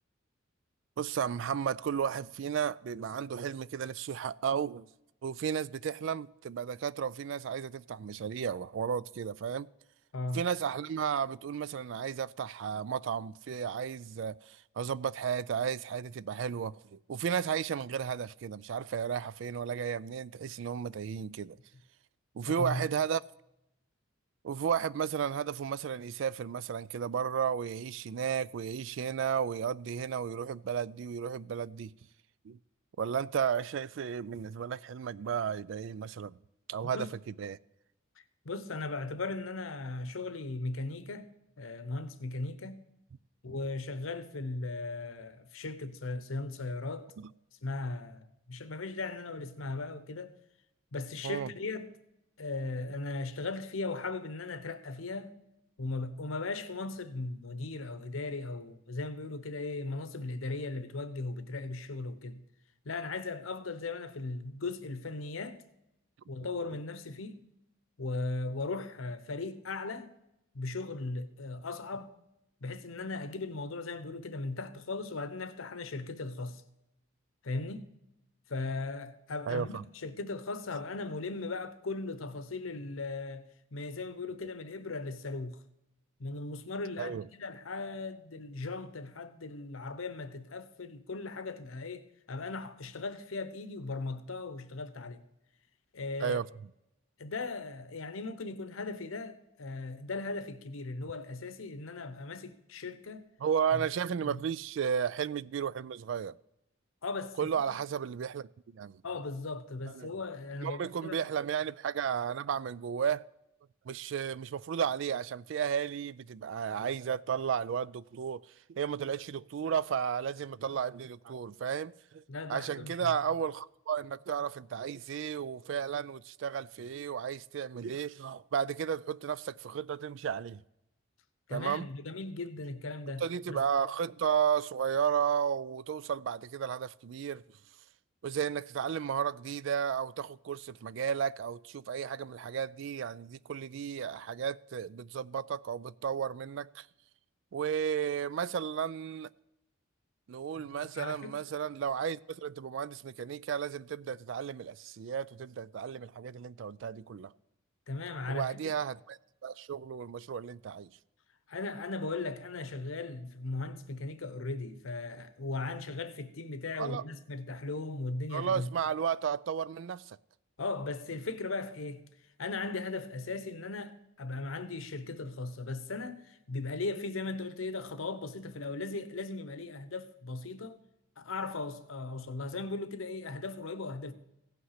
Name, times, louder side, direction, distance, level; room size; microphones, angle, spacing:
voice 1, 1.0-4.9 5.2-9.7 10.3-21.6 22.3-23.2 24.4-31.9 32.4-32.6 33.0-36.3 36.7-37.6 47.2-47.3 51.2-51.5 79.5-79.8 84.4-84.5 87.0-87.3 96.2-96.5 103.4-106.4 107.4-109.0 109.8-110.1 110.6-113.3 113.9-122.2 122.5-130.6 131.5-131.9 133.2-137.4 138.2-146.9 147.5-149.3 150.3-157.3 158.3-160.9 166.8-167.0 168.3-170.2, right 7 dB, 65° right, 0.3 m, -33 dB
voice 2, 22.5-22.8 36.9-37.1 38.2-41.3 41.6-42.9 43.4-47.1 47.6-50.3 50.9-51.9 52.4-55.3 55.8-62.4 62.9-65.6 66.3-67.4 68.0-70.1 70.5-72.1 72.6-76.6 77.4-77.9 78.5-83.5 83.7-85.6 86.2-95.2 95.9-96.4 97.2-103.3 104.2-104.4 107.0-107.5 109.0-111.2 122.3-123.1 131.5-133.6 150.8-151.4 157.9-158.7 161.5-168.7 170.6-172.0 172.4-180.8 181.2-184.1, left 3 dB, 85° left, 0.8 m, -38 dB
16.0 x 5.7 x 5.7 m
head